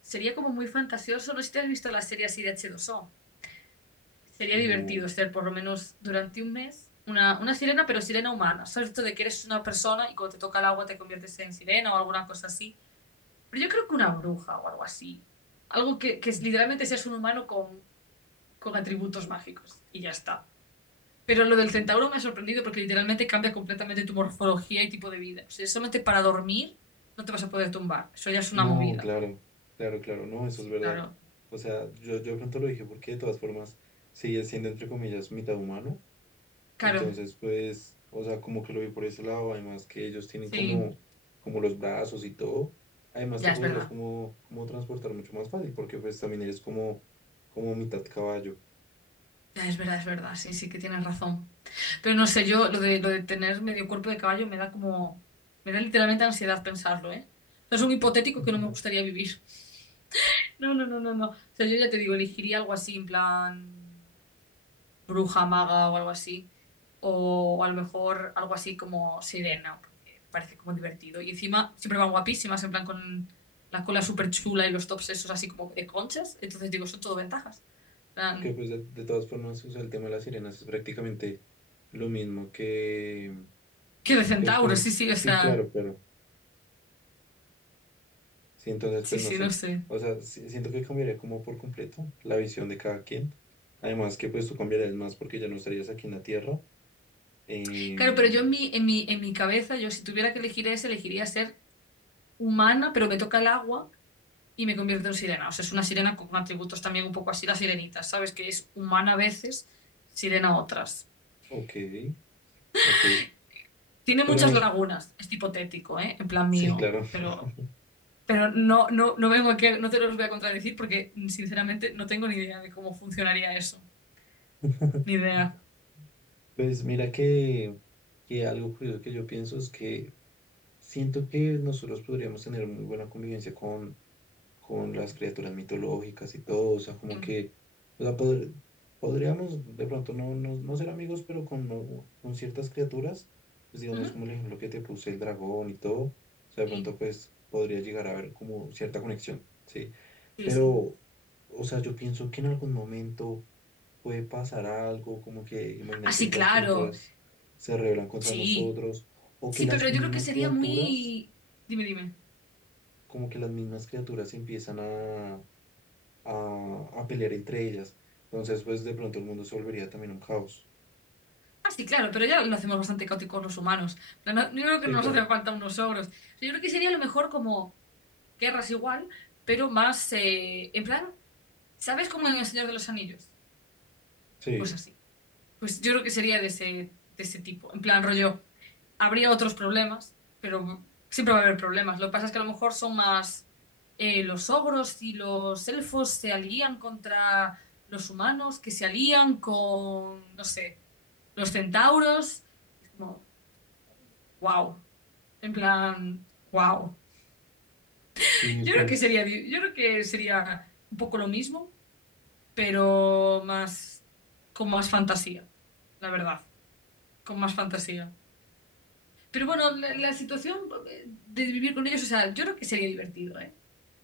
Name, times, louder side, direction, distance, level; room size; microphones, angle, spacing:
voice 1, 0.1-3.0 3.5-3.6 4.4-6.7 7.1-12.7 13.5-15.2 15.7-17.8 18.6-19.5 19.9-20.4 21.3-26.7 27.2-29.0 30.8-31.1 36.8-37.1 40.5-40.9 43.4-43.9 49.6-55.2 55.7-57.2 57.7-59.8 60.1-64.0 65.1-66.4 67.0-69.8 70.3-73.3 73.7-77.5 78.2-78.5 84.0-85.5 89.1-89.8 97.7-101.5 102.4-103.8 104.6-109.6 110.2-111.0 112.7-113.3 114.1-116.8 117.1-117.3 118.3-123.8 125.1-125.6 137.1-137.3 143.9-144.1 146.7-146.9 150.4-150.7 156.1-156.9 158.2-158.7 159.5-161.2 161.7-162.1 171.6-176.1 176.4-177.7 178.4-181.1 181.8-183.1 184.6-184.8 185.6-186.9 187.2-188.7 189.0-190.1 190.4-190.8 191.1-193.4 194.0-197.6 197.9-200.7 201.4-202.4 202.9-203.2 204.4-204.8 205.4-206.2 206.5-206.9 208.2-210.7 210.9-211.7 212.6-213.9 214.6-215.4 216.0-216.4 217.3-218.1 219.3-223.5, left 2 dB, 70° left, 2.2 m, -27 dB
voice 2, 4.5-5.0 21.8-21.9 28.5-29.4 29.8-31.0 31.5-33.7 34.1-35.9 36.8-40.9 41.4-42.7 43.1-47.0 47.5-48.5 58.6-58.7 78.3-81.4 81.9-83.5 84.4-84.8 85.2-85.9 88.6-89.5 89.9-93.3 93.8-96.6 97.5-98.5 111.5-112.1 112.8-113.2 114.3-114.6 116.6-117.6 124.6-125.1 125.3-125.4 126.0-126.1 126.6-127.7 128.3-130.1 130.9-133.9 134.6-137.5 138.0-138.6 139.0-143.2 143.7-146.1 146.6-147.3 147.5-149.4 149.7-150.9 151.5-153.4 154.0-156.9 157.6-158.9 159.4-160.9 163.1-165.4 166.2-167.9 168.3-170.6 174.9-175.2 184.4-184.7 208.4-208.9, left 1 dB, 10° left, 1.3 m, -32 dB
6.9 x 2.6 x 2.2 m
head